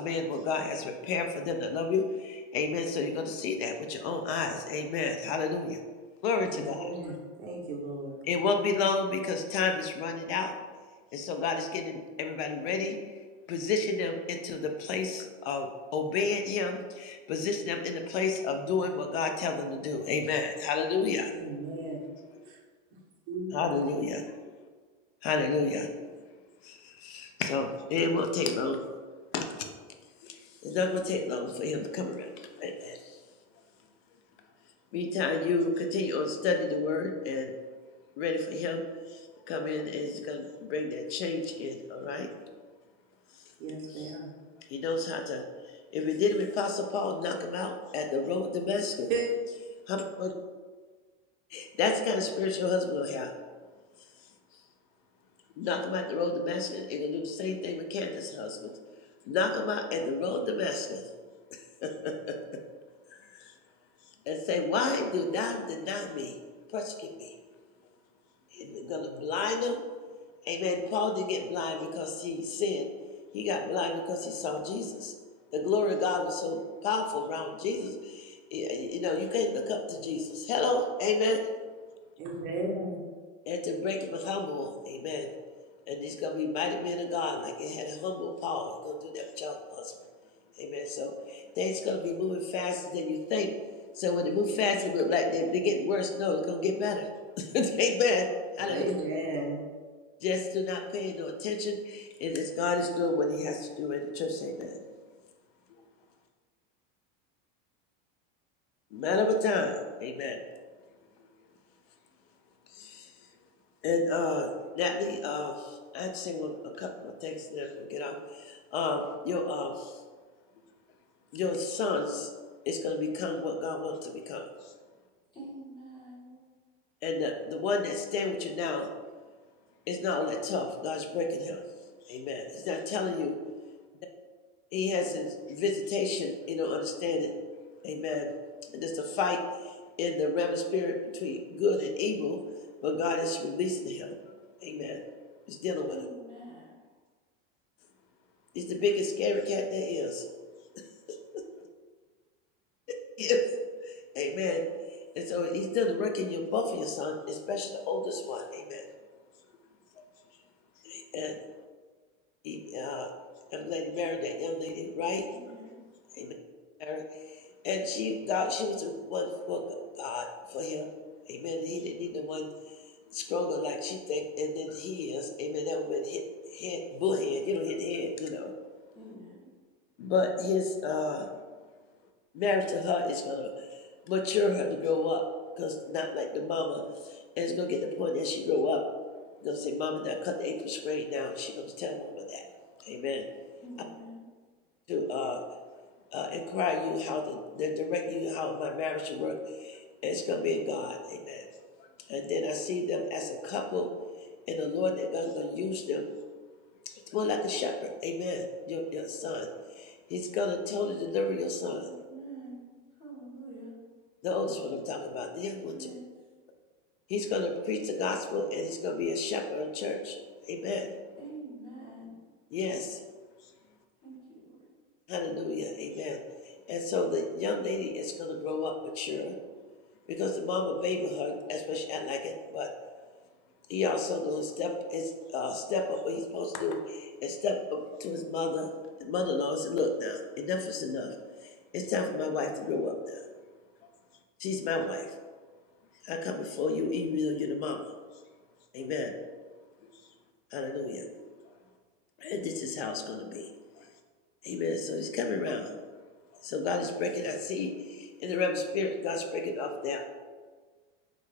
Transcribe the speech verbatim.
Amen. What God has prepared for them that love you. Amen. So you're going to see that with your own eyes. Amen. Hallelujah. Glory to God. Thank you, Lord. It won't be long because time is running out. And so God is getting everybody ready, position them into the place of obeying Him, position them in the place of doing what God tells them to do. Amen. Hallelujah. Amen. Hallelujah. Hallelujah. So it won't take long. It's not going to take long for Him to come around. Amen. Meantime, you continue on studying the Word and ready for Him to come in, and He's going to bring that change in, all right? Yes, ma'am. He knows how to. If He did it with Apostle Paul, knock him out at the road to Damascus. That's the kind of spirit your husband will have. Knock him out the road to Damascus, and he'll do the same thing with Candace's husband. Knock him out at the road to Damascus. And say, why do thou deny me, persecute me? And they're going to blind him. Amen. Paul didn't get blind because he sinned. He got blind because he saw Jesus. The glory of God was so powerful around Jesus. You know, you can't look up to Jesus. Hello. Amen. Amen. And to break him humble. Amen. And he's going to be mighty men of God like it had a humble Paul. He's going to do that with your husband. Amen. So things going to be moving faster than you think. So when they move fast, it look like they, they get worse. No, it's going to get better. Amen. Amen. Just do not pay no attention. It is God is doing what He has to do in the church. Amen. Matter of time. Amen. And uh, Natalie, uh, I had to say one, a couple of things there to get off. Um, your uh, your sons is going to become what God wants to become. Amen. And the, the one that stands with you now is not all that tough. God's breaking him. Amen. He's not telling you that He has His visitation. You don't understand it. Amen. And there's a fight in the realm of spirit between good and evil, but God is releasing him. Amen. He's dealing with him. He's the biggest scary cat there is. Yes. Amen. And so He's done the work in your both of your sons, especially the oldest one. Amen. And he, uh, young lady married that young lady, right? Amen. Married. And she, God, she was the one for God for him. Amen. He didn't need the one stronger like she think, and then he is. Amen. That would hit head, bullhead. You know, hit head. You know. But his uh, marriage to her is gonna mature her to grow up, because not like the mama. And it's gonna get to the point that she grow up. Gonna say, "Mama, now cut the apron straight now." She gonna tell Mama that. Amen. Mm-hmm. To uh, uh, inquire you how to, to direct you how my marriage should work. And it's gonna be in God. Amen. And then I see them as a couple in the Lord, that God's gonna use them. It's more like a shepherd. Amen. Your, your son. He's gonna totally deliver your son. The oldest one I'm talking about, the young one too. He's going to preach the gospel, and he's going to be a shepherd of church. Amen. Amen. Yes. Hallelujah. Amen. And so the young lady is going to grow up mature, because the mama baby her, especially I like it, but he also going to step his uh, step up what he's supposed to do, and step up to his mother, his mother-in-law, and say, "Look now, enough is enough. It's time for my wife to grow up now. She's my wife. I come before you, even though you're the mama." Amen. Hallelujah. And this is how it's going to be. Amen. So he's coming around. So God is breaking. I see in the realm of spirit, God's breaking off that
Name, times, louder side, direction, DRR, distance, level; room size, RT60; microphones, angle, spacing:
voice 1, 0.0-5.8 6.2-6.9 8.3-10.5 11.1-21.3 21.9-22.0 23.5-24.5 25.2-26.1 26.6-28.8 29.3-29.4 30.2-33.2 34.9-37.5 38.2-42.3 43.9-44.1 44.7-49.1 49.9-50.3 51.5-53.3 55.6-58.7 59.2-61.1 61.5-62.6 63.3-63.5 64.3-66.4 66.7-67.4 68.5-69.8 70.4-72.9 73.3-75.1 75.5-81.4 83.5-85.3 85.9-89.9 90.6-93.5 93.9-97.1 97.4-98.3 98.6-98.8 100.2-104.8 108.9-110.4 112.7-113.1 113.8-120.0 121.3-122.3 122.7-124.7 127.0-128.9 129.9-131.6 132.1-133.4 134.7-137.3 137.8-138.3 138.7-142.4 142.8-144.2 144.6-145.0 145.5-146.0 148.5-150.3 150.8-151.4 153.2-153.4 153.8-154.6 155.1-158.9 160.8-161.4 162.4-163.1 163.5-165.3 166.2-166.3 166.8-167.0 167.6-170.9 171.3-172.5 173.1-176.2 176.5-178.5 180.0-181.3 182.3-185.2 185.6-188.8 189.4-192.4 192.8-193.3 194.9-195.4 196.1-201.5 202.1-203.9 204.5-206.1 206.9-209.5 209.8-211.9 214.2-215.8 217.1-220.2 220.5-220.9 222.5-223.0 225.1-226.2 226.7-229.4 230.1-232.7 233.7-238.7 239.0-241.2 241.7-243.3 244.4-245.1 246.0-247.8 248.7-249.1 250.5-251.1 252.2-253.5 253.8-253.9 254.4-255.7 256.4-260.1, left 4 dB, 80° left, 6 dB, 0.5 m, -31 dB
voice 2, 6.4-8.2 21.3-22.0 22.5-22.6 23.3-23.9 43.6-44.3 49.1-49.3 82.2-83.0 98.6-99.6, right 2 dB, 55° right, -1 dB, 0.7 m, -35 dB
voice 3, 125.3-126.4 145.9-146.8 165.3-165.8 178.9-179.5 193.6-194.2 211.8-212.6 213.0-213.8 215.6-216.1 221.2-222.1 224.0-224.6, right 2 dB, 15° left, -8 dB, 1.0 m, -46 dB
3.7 x 2.3 x 3.2 m, 1.4 s
supercardioid pair, 180°, 30 cm